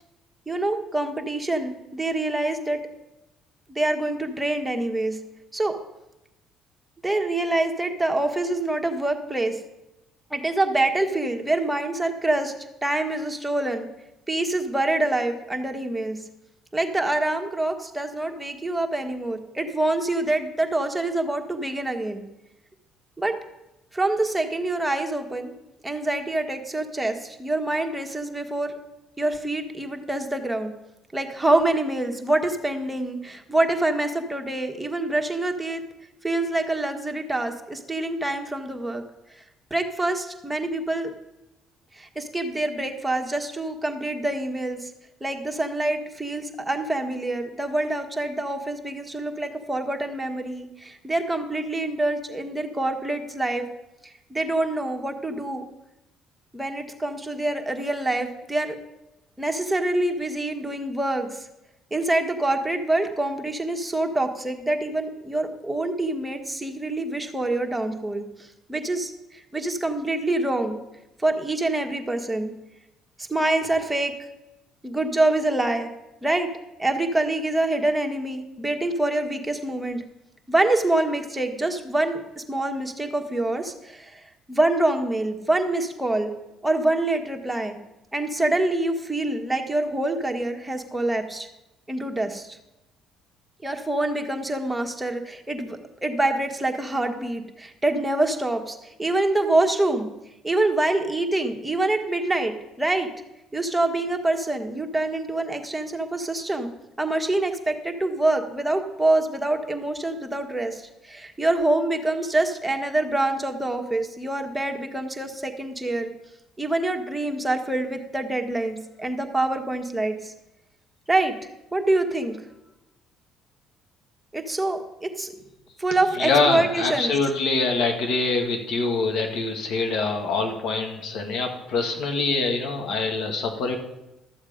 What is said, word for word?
You know, competition, they realize that they are going to drain anyways. So they realize that the office is not a workplace. It is a battlefield where minds are crushed, time is stolen, peace is buried alive under emails. Like the alarm clocks does not wake you up anymore. It warns you that the torture is about to begin again. But from the second your eyes open, anxiety attacks your chest. Your mind races before your feet even touch the ground. Like how many mails? What is pending? What if I mess up today? Even brushing your teeth feels like a luxury task, stealing time from the work. Breakfast, many people skip their breakfast just to complete the emails. Like the sunlight feels unfamiliar. The world outside the office begins to look like a forgotten memory. They are completely indulged in their corporate's life. They don't know what to do when it comes to their real life. They are necessarily busy in doing works. Inside the corporate world, competition is so toxic that even your own teammates secretly wish for your downfall, which is which is completely wrong for each and every person. Smiles are fake, good job is a lie, right? Every colleague is a hidden enemy waiting for your weakest moment. One small mistake, just one small mistake of yours, one wrong mail, one missed call, or one late reply, and suddenly you feel like your whole career has collapsed into dust. Your phone becomes your master. It, it vibrates like a heartbeat that never stops, even in the washroom, even while eating, even at midnight, right? You stop being a person. You turn into an extension of a system, a machine expected to work without pause, without emotions, without rest. Your home becomes just another branch of the office. Your bed becomes your second chair. Even your dreams are filled with the deadlines and the PowerPoint slides. Right? What do you think? It's so it's full of Yeah, exploitations. absolutely. I'll agree with you that you said uh, all points. And yeah, personally, uh, you know, I'll uh, suffer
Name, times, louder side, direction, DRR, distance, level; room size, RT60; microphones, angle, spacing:
voice 1, 0.5-2.8 3.7-5.2 5.5-5.7 7.0-9.6 10.3-12.5 12.8-13.9 14.3-16.2 16.7-22.2 23.2-23.3 23.9-25.5 25.8-28.7 29.2-30.7 31.1-35.8 36.2-39.0 39.4-39.5 39.7-41.1 42.0-44.9 45.2-53.7 54.0-55.7 56.5-58.8 59.4-61.4 61.9-70.8 71.2-72.5 73.2-74.3 74.8-75.9 76.2-76.5 76.8-80.0 80.5-84.2 84.5-86.3 86.6-87.8 88.1-91.5 91.9-92.6 93.6-100.1 100.4-103.1 103.5-106.7 107.0-116.1 116.6-120.3 121.1-121.3 121.7-122.4 124.3-125.3 125.8-127.1, right 2 dB, 10° right, 3 dB, 1.5 m, -26 dB
voice 2, 126.2-133.8, left 3 dB, 70° left, 3 dB, 1.8 m, -24 dB
13.0 x 7.2 x 5.1 m, 0.94 s
supercardioid pair, 75°, 0 cm